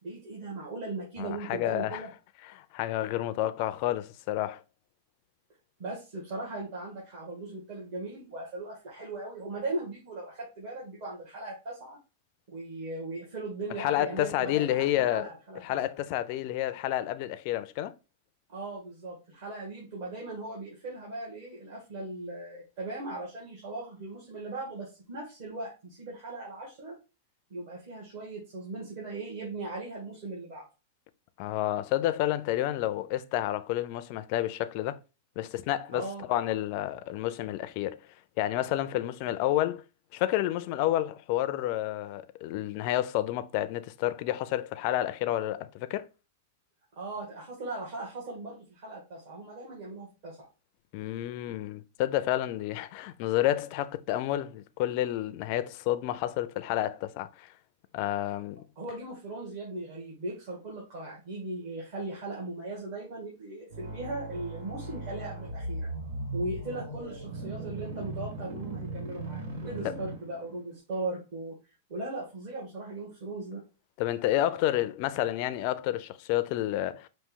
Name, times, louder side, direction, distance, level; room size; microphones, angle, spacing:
voice 1, 0.0-2.1 5.8-12.0 12.5-15.6 18.5-27.0 27.5-30.7 35.9-36.2 46.9-50.4 58.8-65.9 66.3-71.5 71.9-73.6, right 2 dB, 50° right, 2.2 m, -38 dB
voice 2, 1.2-2.0 2.5-4.6 13.8-15.3 15.6-17.9 31.4-35.0 35.4-36.0 36.3-38.0 38.4-39.8 40.1-46.1 50.9-57.5 57.9-58.6 74.0-77.1, left 13 dB, 40° left, 0.4 m, -30 dB
sound 1, 63.7-70.7, right 2 dB, 90° right, 2.1 m, -38 dB
5.3 x 2.7 x 3.6 m
supercardioid pair, 165°, 0 cm